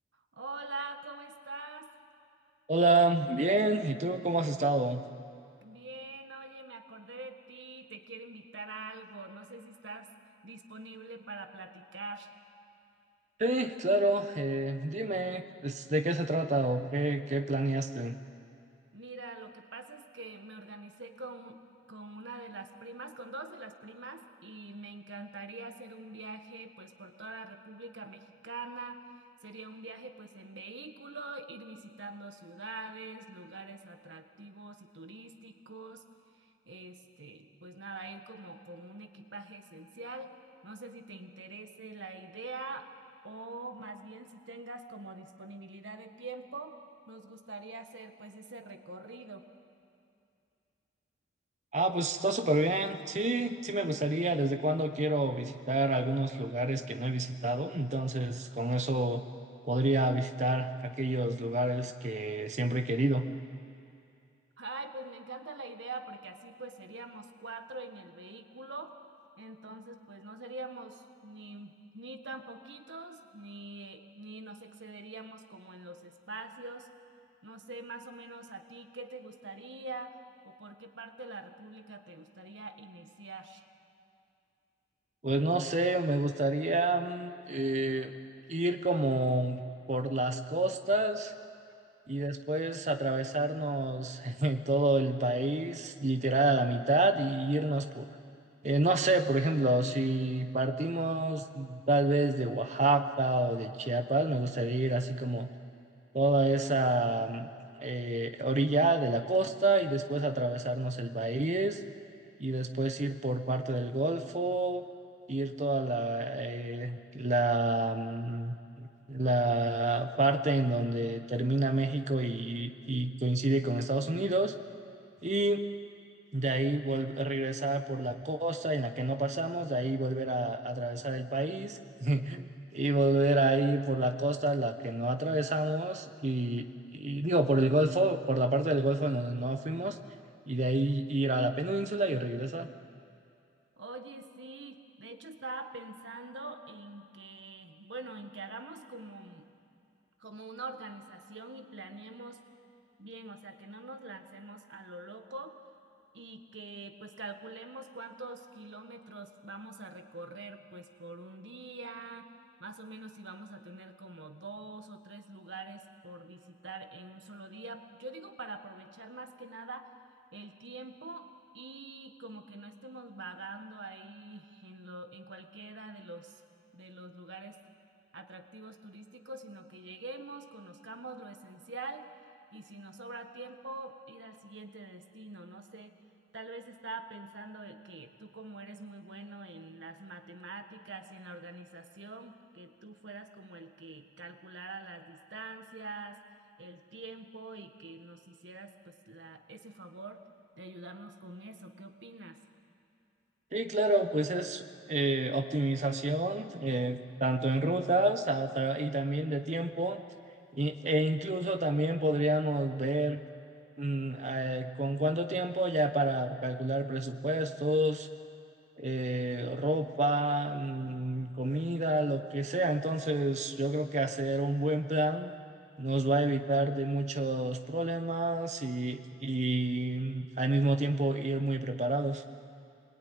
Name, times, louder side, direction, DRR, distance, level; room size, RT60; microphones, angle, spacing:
voice 1, 0.3-1.9 5.6-10.1 10.4-12.3 18.9-21.6 21.9-29.0 29.4-36.0 36.3-40.3 40.6-42.9 43.2-46.8 47.1-49.4 64.6-68.9 69.4-76.9 77.4-80.2 80.4-83.6 143.8-149.5 150.2-152.4 153.0-155.6 156.1-162.3 162.6-169.9 170.3-171.3 171.5-176.4 176.7-177.6 178.1-182.1 182.5-185.9 186.3-196.2 196.6-200.2 200.6-202.4, right 3 dB, 90° right, 6 dB, 1.6 m, -44 dB
voice 2, 2.7-5.0 13.4-18.1 51.7-59.2 59.6-63.3 85.2-88.1 88.5-89.6 89.9-91.3 92.1-98.1 98.6-105.5 106.1-107.5 107.8-111.8 112.4-114.8 115.3-124.5 125.2-125.6 126.3-140.0 140.5-142.7 203.5-204.6 204.9-210.0 210.5-213.2 213.8-218.1 218.8-225.3 225.8-232.2, right 2 dB, 40° right, 8 dB, 1.1 m, -29 dB
27.5 x 21.0 x 9.6 m, 2.4 s
head